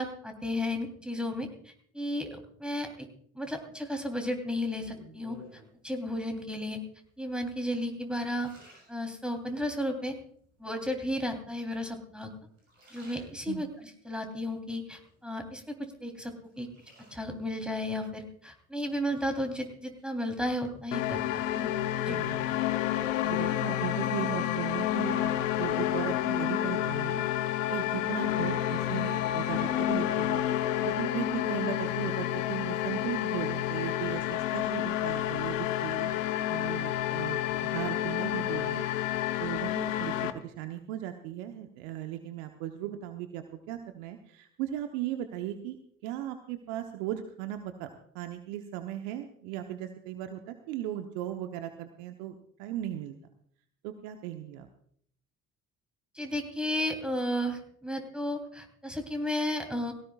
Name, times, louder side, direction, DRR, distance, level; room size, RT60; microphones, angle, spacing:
voice 1, 0.0-3.1 3.3-6.8 7.2-8.5 8.9-10.1 10.6-12.3 12.9-15.7 16.0-16.7 17.1-21.7 22.0-22.2 56.1-59.9, left 1 dB, ahead, 4 dB, 3.3 m, -33 dB
sound 1, 4.7-5.8 6.6-7.1 7.6-9.6 10.1-10.7 11.5-12.2 12.5-13.8 14.3-15.5 15.9-17.6 18.9-19.5 20.0-22.6 22.8-23.4, equal, 90° right, 6.9 m, -56 dB
sound 2, 20.9-40.3, left 12 dB, 75° left, 1.0 m, -30 dB
voice 2, 22.0-22.6 23.2-27.2 27.7-36.1 36.5-45.8 46.0-52.3 52.6-53.2 53.8-54.7, right 12 dB, 70° right, 7 dB, 1.1 m, -37 dB
19.0 x 17.0 x 2.4 m, 0.64 s
hypercardioid pair, 55°, 39 cm